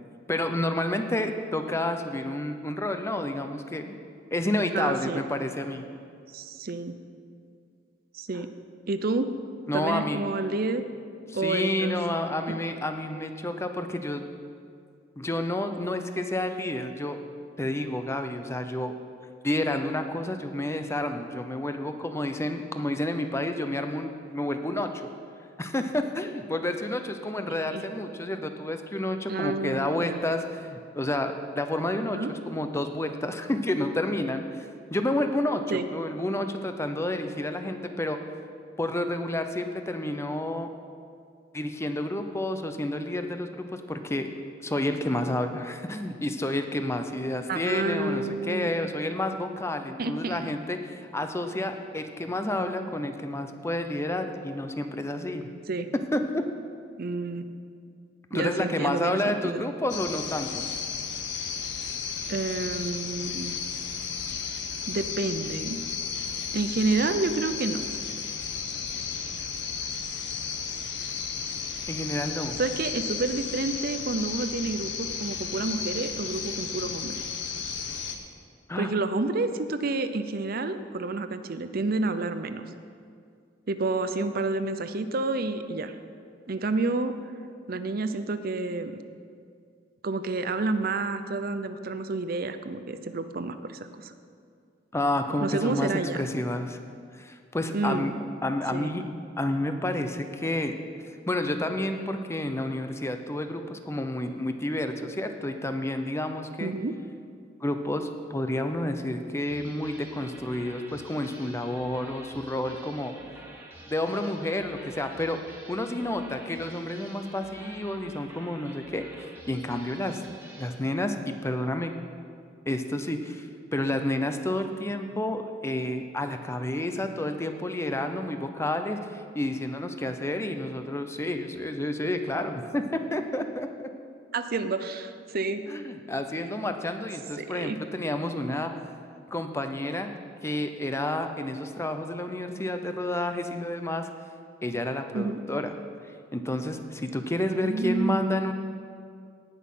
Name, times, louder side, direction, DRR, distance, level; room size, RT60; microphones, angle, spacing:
voice 1, 0.3-4.0 4.3-5.8 9.7-10.2 11.4-14.2 15.2-17.2 17.6-18.9 19.4-25.1 25.6-38.2 38.8-40.7 41.5-44.3 44.6-55.5 56.1-56.4 58.3-60.6 71.9-72.6 78.7-78.9 94.9-96.8 97.2-98.1 98.4-99.0 99.4-100.8 101.3-106.7 107.6-113.1 113.9-115.4 115.7-120.2 120.5-121.9 122.7-123.5 123.7-133.9 135.7-138.7 139.3-140.1 140.4-144.1 144.6-145.7 146.3-148.5, left 1 dB, 15° left, 7 dB, 0.7 m, -30 dB
voice 2, 4.7-5.2 6.3-7.0 8.1-8.5 8.9-9.3 9.7-10.8 11.3-11.9 27.7-27.8 29.3-30.2 32.1-32.3 35.7-35.9 47.5-48.7 50.0-50.5 55.7-55.9 57.0-57.5 58.3-59.6 62.3-63.6 64.9-65.8 66.5-67.9 72.6-77.2 78.8-82.6 83.7-85.9 86.5-87.2 87.7-88.9 90.0-94.1 95.4-96.2 97.7-98.1 98.7-98.9 106.6-106.9 134.3-135.7 137.4-137.8 145.1-145.4 147.5-148.2, right 3 dB, 55° right, 11 dB, 0.6 m, -29 dB
sound 1, 59.9-78.2, left 6 dB, 80° left, 1.0 m, -34 dB
sound 2, 109.5-120.8, right 1 dB, 10° right, 2.1 m, -48 dB
18.0 x 6.4 x 5.6 m, 2.3 s
head